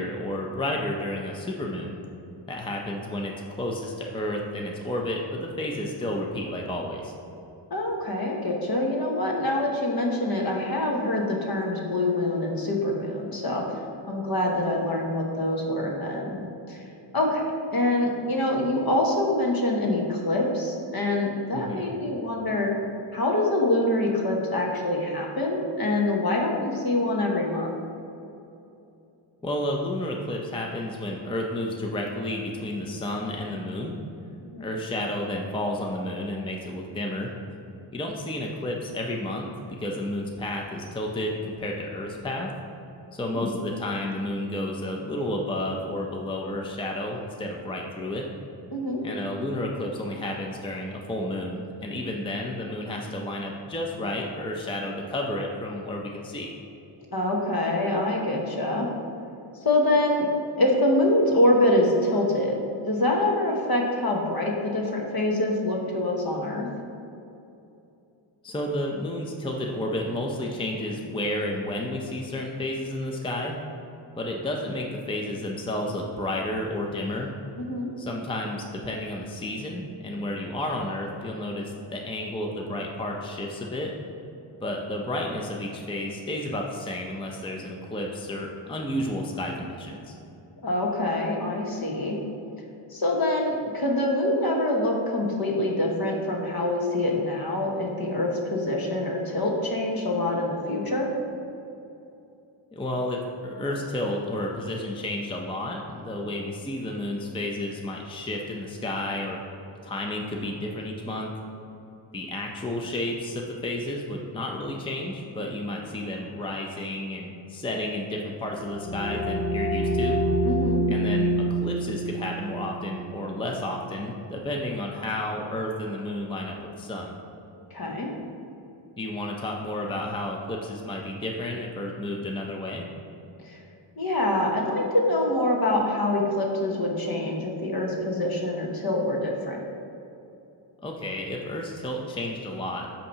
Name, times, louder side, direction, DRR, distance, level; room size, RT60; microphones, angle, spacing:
voice 1, 0.0-1.9 2.5-7.1 21.5-22.0 29.4-34.0 34.6-37.3 37.9-42.5 43.1-48.3 49.0-56.5 68.4-73.6 74.2-77.3 78.0-83.9 84.6-90.1 102.7-109.4 109.8-111.3 112.1-120.2 120.9-127.1 129.0-132.9 140.8-142.9, left 1 dB, 10° left, 0 dB, 0.5 m, -31 dB
voice 2, 7.7-13.7 14.0-16.4 16.7-16.8 17.1-17.4 17.7-22.7 23.1-27.7 34.4-34.6 43.4-43.6 48.7-49.0 57.1-58.9 59.6-60.3 60.6-62.6 62.9-66.7 77.6-77.9 90.6-92.2 92.9-101.1 120.4-120.8 127.7-128.1 133.4-133.6 134.0-139.6, left 1 dB, 50° left, 0 dB, 1.1 m, -25 dB
sound 1, 118.5-124.0, right 1 dB, 75° left, 0.9 m, -27 dB
8.1 x 2.9 x 5.5 m, 2.8 s
wide cardioid pair, 105°, 46 cm